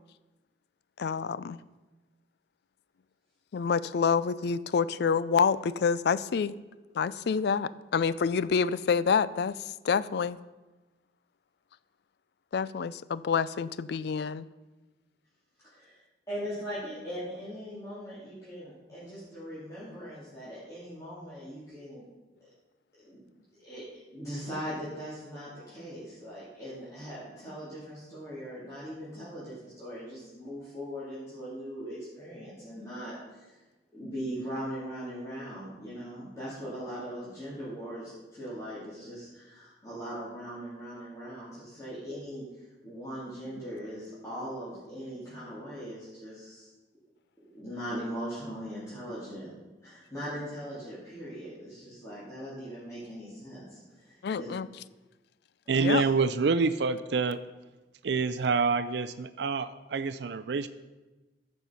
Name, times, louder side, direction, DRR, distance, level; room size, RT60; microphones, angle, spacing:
voice 1, 1.0-1.6 3.5-6.6 7.0-9.6 9.8-10.4 12.5-14.5 54.2-54.7 55.8-56.0, left 6 dB, 65° left, 17 dB, 0.4 m, -27 dB
voice 2, 15.6-16.0 16.3-22.1 23.0-23.2 23.6-23.8 24.1-33.6 33.9-46.7 47.5-49.5 49.8-54.5 55.8-56.0, equal, 20° left, -11 dB, 2.6 m, -40 dB
voice 3, 55.7-57.4 58.0-60.7, right 4 dB, 70° right, 12 dB, 0.4 m, -27 dB
14.0 x 5.4 x 5.6 m, 1.1 s
head